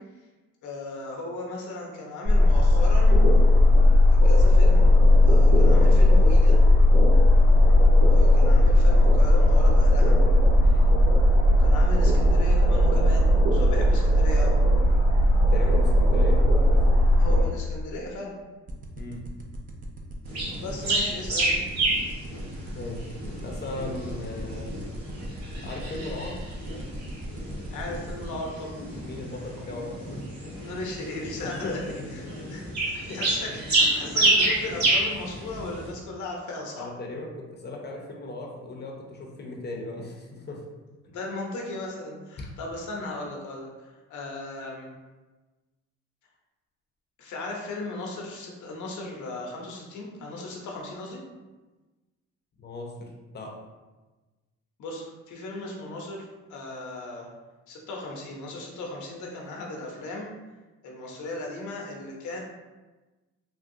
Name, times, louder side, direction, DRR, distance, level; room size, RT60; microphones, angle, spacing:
voice 1, 0.6-3.2 4.2-4.9 5.3-6.6 8.1-10.2 11.5-14.6 17.2-18.4 20.5-21.6 27.7-28.7 30.6-31.8 32.1-32.2 32.5-36.9 41.1-44.9 47.2-51.2 54.8-57.3 57.7-60.3 60.8-62.4, left 2 dB, 75° left, -1 dB, 0.8 m, -36 dB
sound 1, 2.2-17.4, left 1 dB, 90° right, 1.2 m, -17 dB
voice 2, 10.6-11.0 15.1-16.8 19.0-19.2 22.7-24.8 25.6-26.4 29.0-30.2 31.4-32.0 33.1-33.2 36.8-40.6 52.6-53.5, left 2 dB, 35° left, 0 dB, 0.7 m, -38 dB
sound 2, 18.7-28.2, right 2 dB, 30° right, 0.5 m, -40 dB
sound 3, 20.3-35.9, right 2 dB, 65° right, 1.5 m, -29 dB
3.5 x 2.2 x 2.6 m, 1.2 s
cardioid pair, 90°, 30 cm